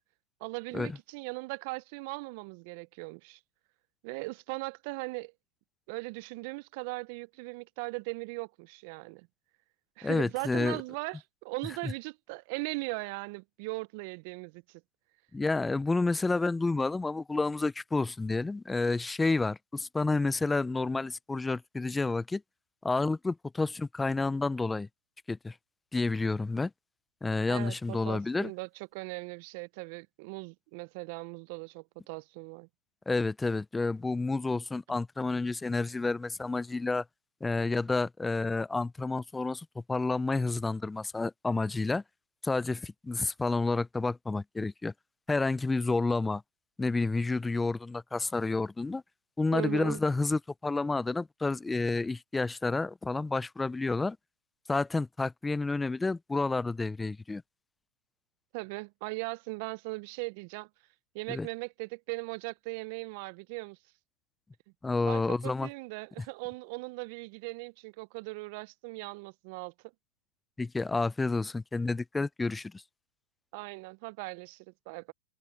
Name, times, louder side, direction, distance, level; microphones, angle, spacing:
voice 1, 0.4-3.4 4.0-5.3 5.9-9.3 10.0-14.8 27.5-32.7 49.5-50.0 58.5-60.7 61.1-63.8 65.1-69.7 73.5-75.1, right 27 dB, 55° right, 0.7 m, -39 dB
voice 2, 10.0-10.8 11.8-11.9 15.3-22.4 22.8-24.9 25.3-25.5 25.9-26.7 27.2-28.5 33.1-37.0 37.4-42.0 42.4-44.9 45.3-46.4 46.8-49.0 49.4-54.2 54.7-57.4 61.3-61.5 64.8-65.7 70.6-72.8, left 3 dB, 10° left, 0.6 m, -30 dB
hypercardioid pair, 105°, 0 cm